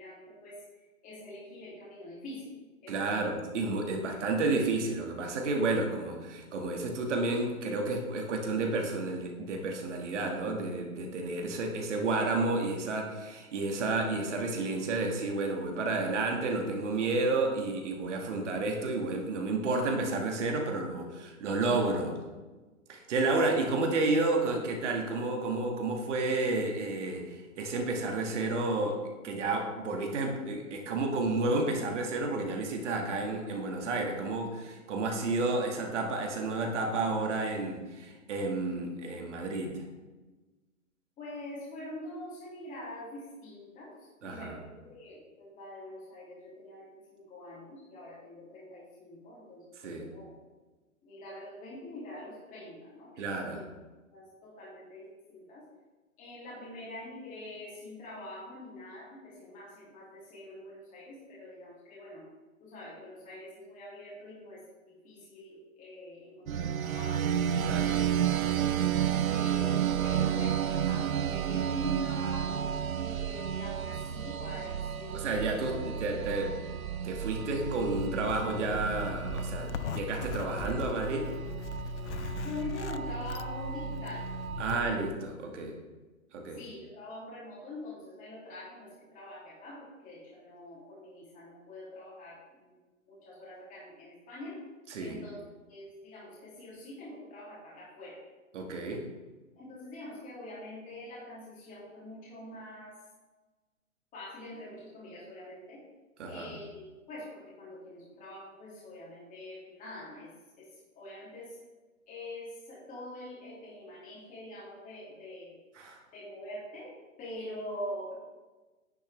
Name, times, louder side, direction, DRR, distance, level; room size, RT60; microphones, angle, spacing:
voice 1, 0.0-2.5 2.8-3.2 41.2-50.3 51.0-53.6 54.1-55.6 56.2-62.2 62.6-64.6 64.9-67.3 67.9-68.6 69.2-72.7 73.0-75.2 75.6-75.8 82.4-84.3 84.5-84.7 86.5-92.7 93.1-94.6 95.0-95.4 95.7-98.2 99.6-102.9 104.1-105.8 106.3-110.3 110.5-110.7 110.9-111.6 112.1-115.6 116.1-116.9 117.2-118.1, left 1 dB, 20° left, -7 dB, 3.0 m, -45 dB
voice 2, 2.9-22.1 22.9-29.0 29.2-39.8 44.2-44.6 49.8-50.1 53.2-53.6 67.6-68.0 75.1-76.6 77.0-81.3 84.6-85.7 86.3-86.6 94.9-95.2 98.5-99.1 106.2-106.6 115.7-116.0, right 3 dB, 60° right, 2 dB, 2.1 m, -31 dB
sound 1, 66.5-85.1, right 9 dB, 85° right, 0.6 m, -32 dB
Zipper (clothing), 77.6-84.8, left 11 dB, 60° left, 0.5 m, -40 dB
10.0 x 6.8 x 3.4 m, 1.2 s
hypercardioid pair, 135°, 41 cm